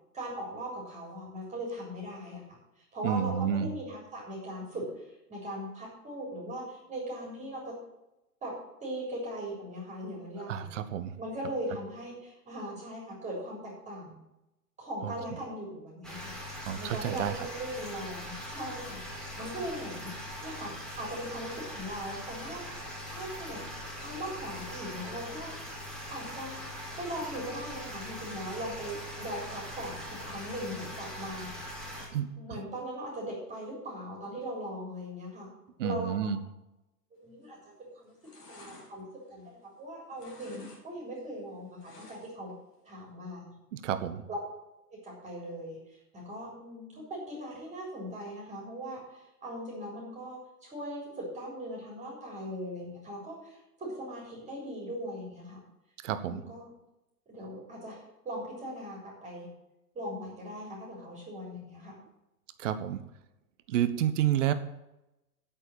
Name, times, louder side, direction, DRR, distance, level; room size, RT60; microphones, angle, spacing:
voice 1, 0.1-2.4 2.8-7.6 8.4-8.5 8.8-10.9 11.2-14.2 14.8-16.4 16.8-20.1 20.4-22.6 23.1-23.6 24.0-25.5 26.1-26.7 27.0-31.5 32.4-35.5 35.8-36.1 37.2-38.1 38.5-42.5 42.8-43.5 44.3-44.4 44.9-55.6 56.2-56.7 57.3-59.5 59.9-62.0, equal, 15° right, -2 dB, 3.9 m, -39 dB
voice 2, 3.0-3.7 10.5-11.1 15.0-15.1 16.7-17.3 32.1-32.6 35.8-36.4 43.7-44.2 56.0-56.4 62.6-63.0 63.7-64.5, right 10 dB, 50° right, 11 dB, 1.2 m, -30 dB
sound 1, 16.0-32.1, equal, ahead, 3.1 m, -41 dB
sound 2, 37.4-37.7 38.0-39.8 40.1-40.8 41.1-42.5 42.9-43.0, left 2 dB, 80° left, 3.9 m, -52 dB
8.7 x 8.0 x 8.5 m, 0.93 s
figure-of-eight pair, 115°, 47 cm